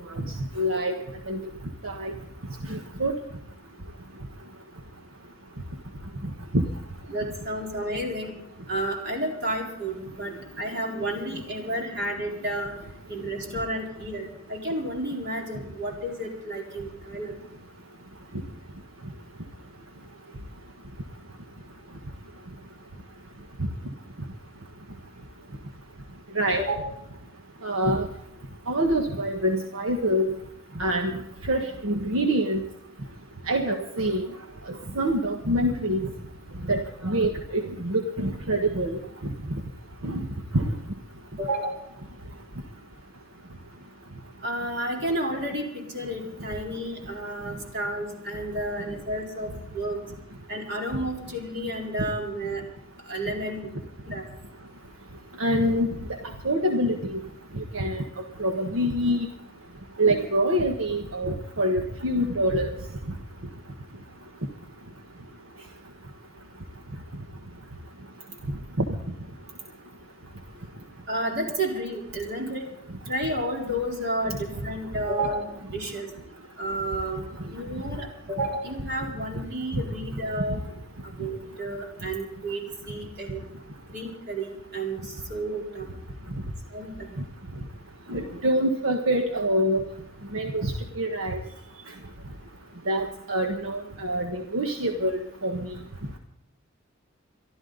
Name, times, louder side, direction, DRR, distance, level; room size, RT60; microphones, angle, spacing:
voice 1, 0.6-1.0 1.3-1.4 1.8-2.1 2.7-3.1 6.5-6.6 26.3-26.6 27.6-28.1 28.7-30.3 30.8-31.2 31.5-32.6 33.5-34.3 34.9-36.0 36.7-39.3 40.0-40.2 40.5-40.6 55.4-56.2 56.4-57.2 57.6-58.0 58.4-59.3 60.0-62.7 79.7-79.8 88.1-89.8 90.3-91.4 92.9-95.7, right 1 dB, 85° right, 3 dB, 1.4 m, -25 dB
voice 2, 7.1-8.4 8.7-12.7 13.1-17.3 26.6-26.8 41.4-41.8 44.4-50.0 50.5-52.6 53.1-53.7 54.1-54.2 71.1-72.7 73.1-76.1 76.6-77.2 77.5-80.6 81.2-83.4 83.9-85.9 86.7-87.2, right 1 dB, 55° right, 0 dB, 4.5 m, -31 dB
23.0 x 13.5 x 4.0 m, 0.80 s
head